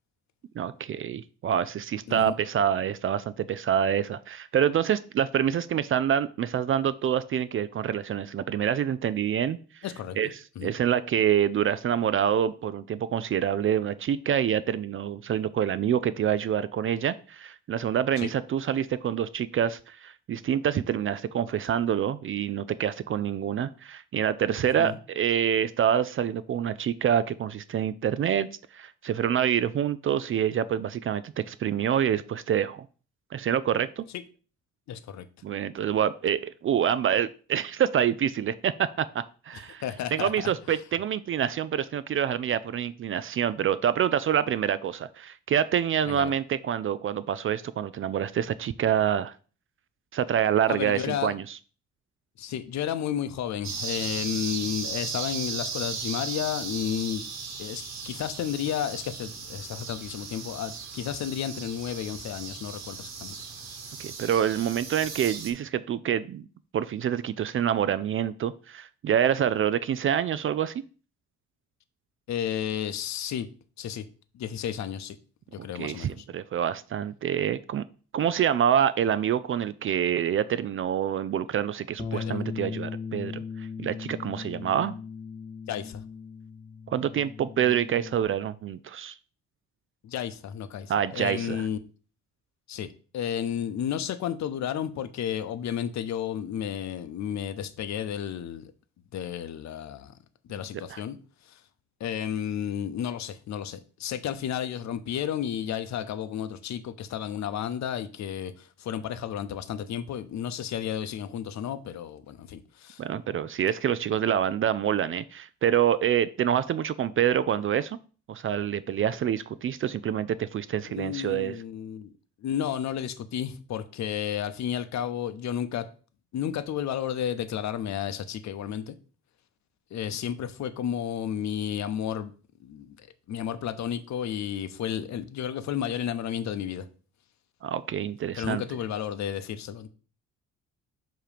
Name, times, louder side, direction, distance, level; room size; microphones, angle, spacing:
voice 1, 0.6-9.8 10.2-10.3 10.6-32.9 33.3-34.0 35.4-39.8 40.1-49.3 50.1-51.6 64.0-66.5 66.7-70.7 75.6-77.8 78.1-85.0 86.9-89.2 90.9-91.7 100.9-101.0 113.0-118.0 118.3-121.6 137.6-138.6, right 9 dB, 45° right, 0.4 m, -26 dB
voice 2, 9.8-10.2 10.6-10.7 18.2-18.3 24.8-25.0 34.1-34.2 34.9-35.3 39.8-40.8 46.1-46.3 50.7-51.3 52.4-57.2 57.6-63.3 72.3-73.5 73.8-74.0 74.3-75.2 75.5-76.2 82.1-82.4 85.7-86.0 90.0-91.8 92.7-92.9 93.1-98.7 99.1-100.1 100.4-101.2 101.4-101.6 102.0-113.0 120.8-122.1 122.4-125.9 126.3-129.0 129.9-132.3 132.6-133.0 133.3-136.9 138.3-139.9, left 9 dB, 65° left, 0.7 m, -32 dB
sound 1, 53.6-65.5, right 5 dB, 60° right, 1.5 m, -37 dB
Bass guitar, 82.0-88.2, left 6 dB, 20° left, 0.5 m, -38 dB
7.3 x 3.0 x 5.0 m
cardioid pair, 90°, 30 cm